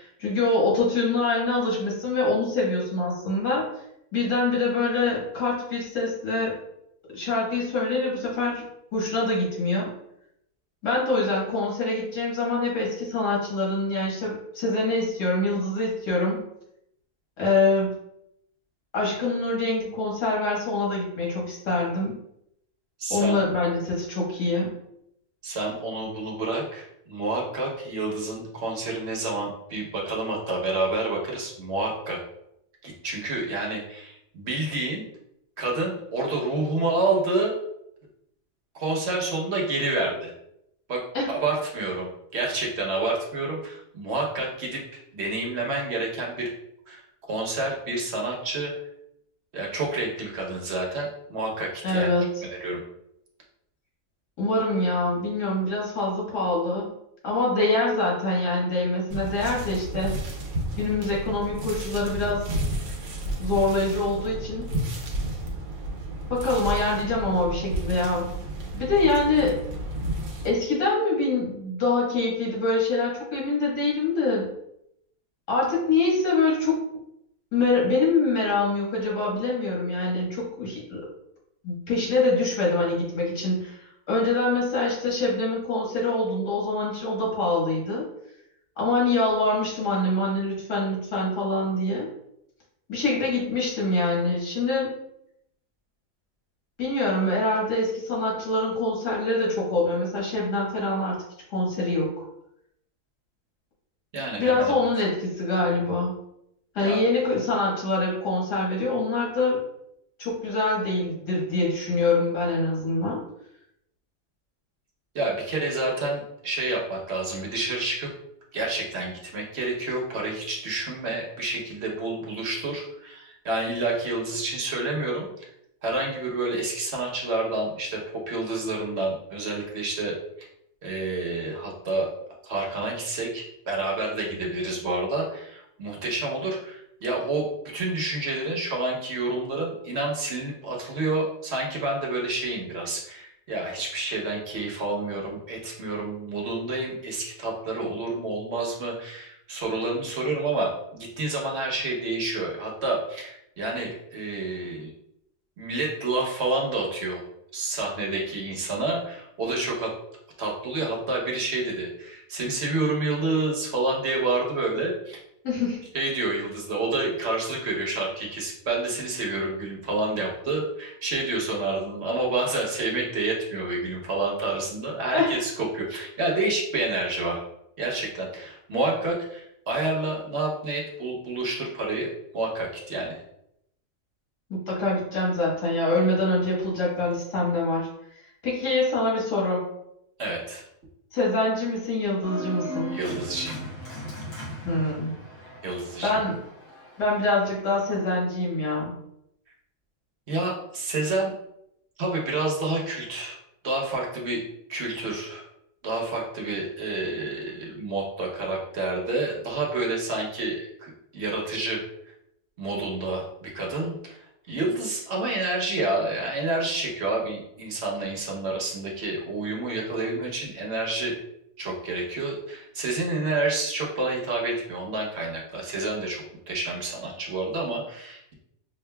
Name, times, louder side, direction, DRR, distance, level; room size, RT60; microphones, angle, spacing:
voice 1, 0.0-3.7 4.1-6.5 7.1-8.7 8.9-9.9 10.8-16.4 17.4-18.0 18.9-22.1 23.1-24.7 41.1-41.4 51.8-52.2 54.4-56.9 57.2-60.2 60.8-62.4 63.4-64.7 66.3-68.3 68.7-69.6 70.4-74.5 75.5-76.9 77.5-81.0 81.6-88.0 88.8-92.1 92.9-94.9 96.8-101.2 101.5-102.2 104.4-106.1 106.8-109.6 110.2-113.2 165.4-165.8 175.1-175.4 184.5-187.9 188.4-189.6 191.1-192.9 194.7-195.1 196.0-196.4 197.0-198.9, left 2 dB, 80° left, -4 dB, 1.9 m, -25 dB
voice 2, 23.0-23.4 25.4-32.2 32.8-35.0 35.6-37.6 38.7-40.3 40.9-44.8 45.1-46.5 46.9-47.0 47.3-48.7 49.5-52.1 52.6-52.8 104.1-104.7 106.8-107.0 115.1-118.1 118.5-125.3 125.8-130.5 130.8-132.1 132.4-137.4 137.7-154.9 155.6-157.2 157.5-159.9 160.4-165.2 165.9-177.4 177.8-183.2 190.2-190.6 192.9-193.6 195.6-196.2 200.3-201.3 202.0-203.4 203.6-204.4 204.7-205.4 205.8-211.8 212.6-214.2 214.5-221.2 221.6-228.3, right 2 dB, 50° right, -2 dB, 1.0 m, -29 dB
sound 1, 59.1-70.5, right 1 dB, 75° right, 1.3 m, -32 dB
Organ, 192.2-197.9, equal, 55° left, 1.5 m, -38 dB
6.0 x 2.5 x 2.2 m, 0.77 s
omnidirectional pair, 1.7 m